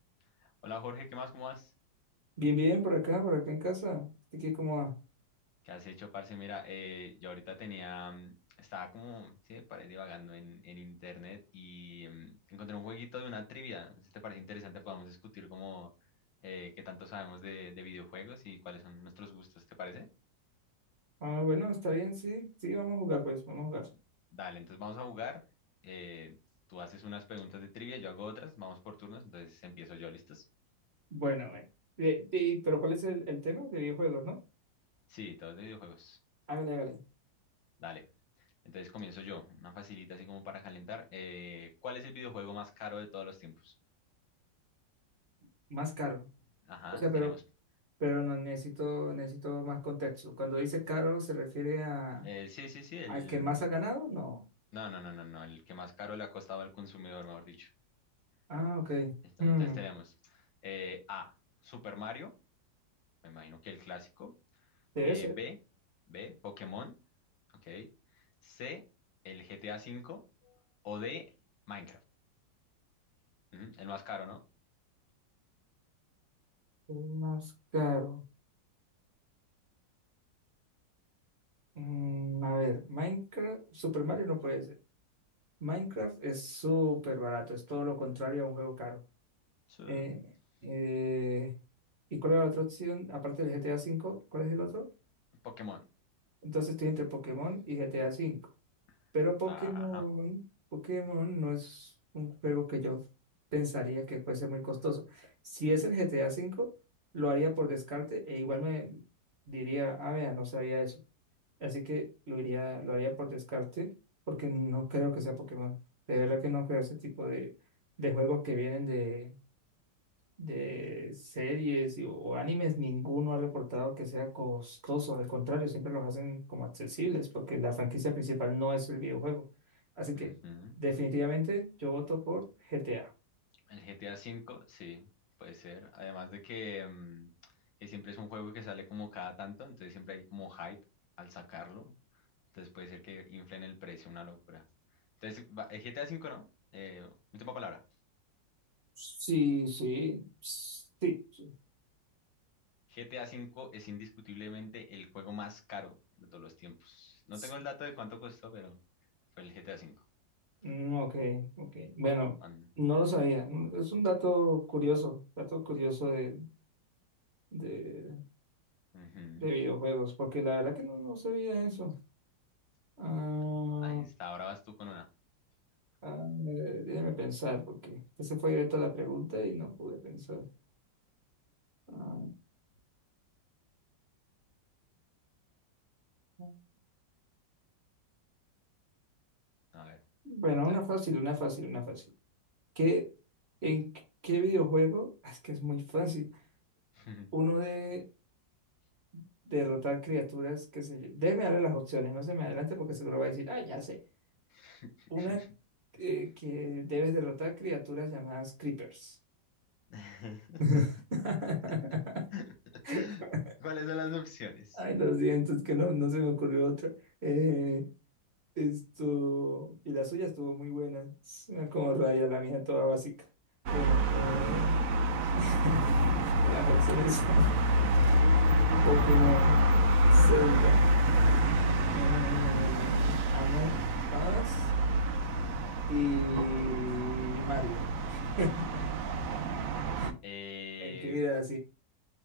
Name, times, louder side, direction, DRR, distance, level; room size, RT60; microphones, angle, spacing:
voice 1, 0.4-1.7 5.6-15.9 16.4-20.1 24.3-25.4 25.8-26.4 26.7-30.4 35.1-36.2 37.8-38.1 38.7-43.7 46.7-47.4 52.2-53.7 54.7-57.7 59.4-61.3 61.6-62.3 63.2-64.3 65.0-65.6 66.1-67.0 67.6-67.9 68.4-68.8 69.2-70.6 70.8-71.2 71.7-72.0 73.5-74.4 89.7-90.2 95.4-95.8 99.5-100.0 130.1-130.8 133.7-135.1 135.4-137.3 137.8-140.8 141.2-141.9 142.5-144.6 145.2-146.4 146.7-147.8 152.9-158.8 159.4-159.9 162.4-162.7 168.9-169.5 173.8-175.1 189.7-190.0 190.7-190.8 196.9-197.3 204.5-205.5 205.9-206.0 209.9-210.8 212.3-212.4 212.9-213.2 213.6-214.8 223.7-224.1 224.5-224.7 240.2-241.2, left 6 dB, 85° left, 5 dB, 1.6 m, -44 dB
voice 2, 2.4-4.9 21.2-23.9 31.1-31.6 32.0-34.4 36.5-37.0 45.7-46.3 46.9-47.3 48.0-52.3 53.1-54.4 58.5-59.1 59.4-59.8 64.9-65.3 76.9-78.2 81.8-84.7 85.6-89.0 89.9-90.2 90.6-91.5 92.1-94.9 96.4-98.4 99.1-100.4 100.7-103.0 103.5-106.7 107.1-109.0 109.5-110.9 111.6-113.9 114.3-115.8 116.1-117.5 118.0-119.3 120.4-129.4 130.0-130.3 130.8-133.1 149.0-151.5 157.4-157.5 160.6-162.4 162.8-166.4 167.5-168.2 169.4-171.9 173.0-174.0 176.0-180.5 181.9-182.3 186.4-186.5 190.2-192.0 192.8-193.1 193.6-193.9 194.2-196.3 197.3-198.0 199.1-204.0 205.1-205.4 206.0-209.2 210.6-212.3 212.8-213.4 214.8-216.9 217.2-217.8 218.6-223.1 223.7-224.8 225.3-225.8 226.2-227.5 228.3-228.5 228.8-229.6 230.1-230.8 231.9-233.7 234.1-234.7 235.9-238.8 239.9-240.1 240.8-241.6, left 1 dB, 45° right, 1 dB, 1.0 m, -33 dB
sound 1, 223.7-240.1, equal, 80° right, 0.7 m, -26 dB
3.3 x 3.2 x 4.4 m, 0.30 s
omnidirectional pair, 2.0 m